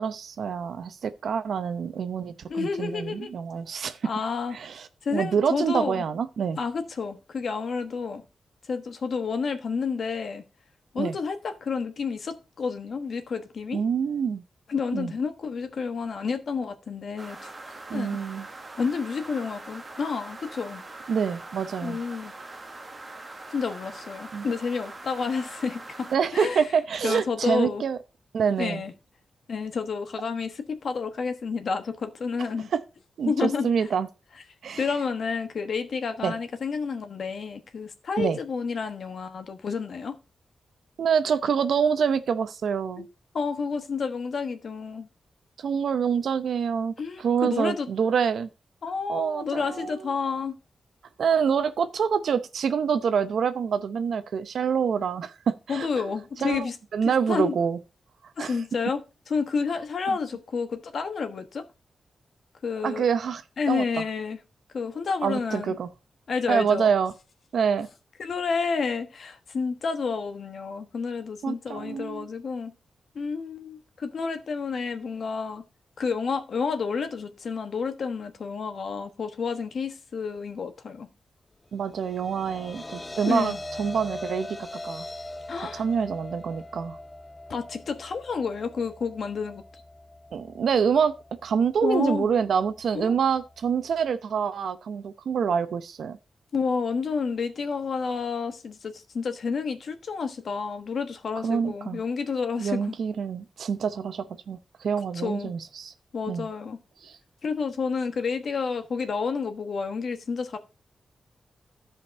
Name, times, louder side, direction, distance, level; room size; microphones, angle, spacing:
voice 1, 0.0-4.0 4.5-6.6 11.0-11.2 13.7-14.4 14.9-15.1 17.9-18.5 21.1-22.0 24.3-24.5 26.1-28.0 28.3-28.8 32.7-32.8 33.2-34.1 34.6-34.9 36.2-36.3 38.2-38.4 41.0-43.1 45.6-48.5 49.1-49.9 51.2-55.9 56.4-57.8 58.4-58.5 60.1-60.2 62.8-63.4 63.7-63.8 65.2-65.9 66.5-67.1 67.5-67.9 71.4-72.3 81.7-85.1 85.6-87.0 90.3-91.1 91.4-96.2 101.4-102.0 102.6-105.9 106.3-106.5 107.0-107.2, right 6 dB, 75° right, 0.8 m, -26 dB
voice 2, 2.5-3.3 4.0-4.6 5.0-6.0 6.6-8.2 8.6-10.4 10.9-13.8 14.7-17.5 17.9-18.2 18.8-20.8 21.8-22.3 23.5-26.6 27.0-27.8 28.6-28.9 29.5-32.7 33.3-33.7 34.8-40.2 43.0-43.1 43.3-45.1 47.0-47.9 48.8-50.6 55.7-56.7 57.0-57.5 58.4-59.0 59.3-61.6 62.6-63.1 63.6-64.4 64.7-65.7 66.3-66.9 68.2-72.7 73.1-75.6 76.0-81.1 83.2-83.6 85.5-85.8 87.5-89.8 91.8-92.3 92.9-93.2 96.5-103.0 105.1-105.5 106.1-106.8 107.4-110.6, left 5 dB, 55° left, 1.2 m, -30 dB
sound 1, 17.2-26.2, right 2 dB, 25° right, 1.2 m, -43 dB
sound 2, 81.8-94.1, left 1 dB, 20° left, 0.6 m, -42 dB
14.5 x 5.2 x 4.1 m
wide cardioid pair, 165°, 0 cm